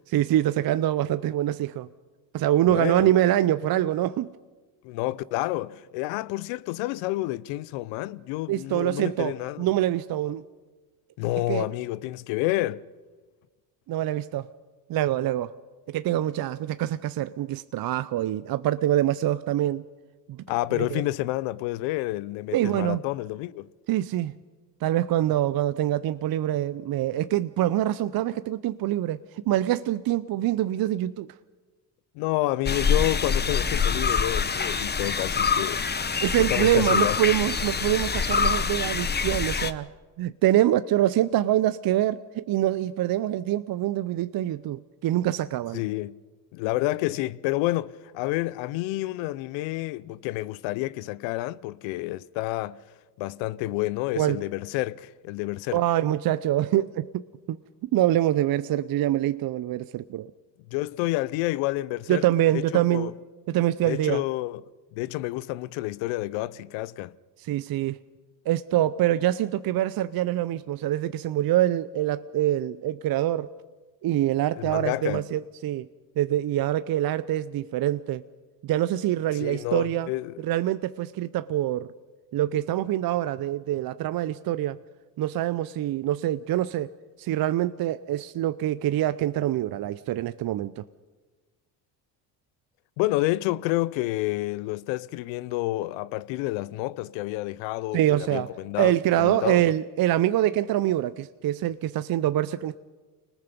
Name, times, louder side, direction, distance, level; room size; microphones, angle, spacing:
voice 1, 0.1-1.9 2.3-4.3 8.5-10.4 11.5-11.6 13.9-14.5 14.9-15.5 15.9-19.9 20.3-20.4 20.8-21.0 22.5-23.0 23.9-24.4 24.8-31.3 36.2-39.9 40.2-45.8 54.2-54.4 55.7-57.6 57.8-60.3 62.1-63.1 63.5-64.2 67.4-68.0 68.5-73.5 74.0-75.9 76.2-78.2 78.6-80.1 80.4-81.9 82.3-84.8 85.2-86.9 87.2-90.8 97.9-102.8, right 13 dB, 50° right, 0.6 m, -25 dB
voice 2, 2.7-3.1 4.8-9.7 11.2-12.9 20.5-23.7 32.1-35.8 36.5-37.2 45.7-46.2 46.5-52.8 53.2-55.8 60.7-62.2 62.5-63.1 63.9-64.6 64.9-67.1 74.6-75.3 79.4-80.4 93.0-99.7, left 18 dB, 80° left, 0.7 m, -29 dB
sound 1, 32.7-39.7, left 5 dB, 20° left, 1.0 m, -25 dB
26.0 x 20.0 x 5.3 m
hypercardioid pair, 65°, 46 cm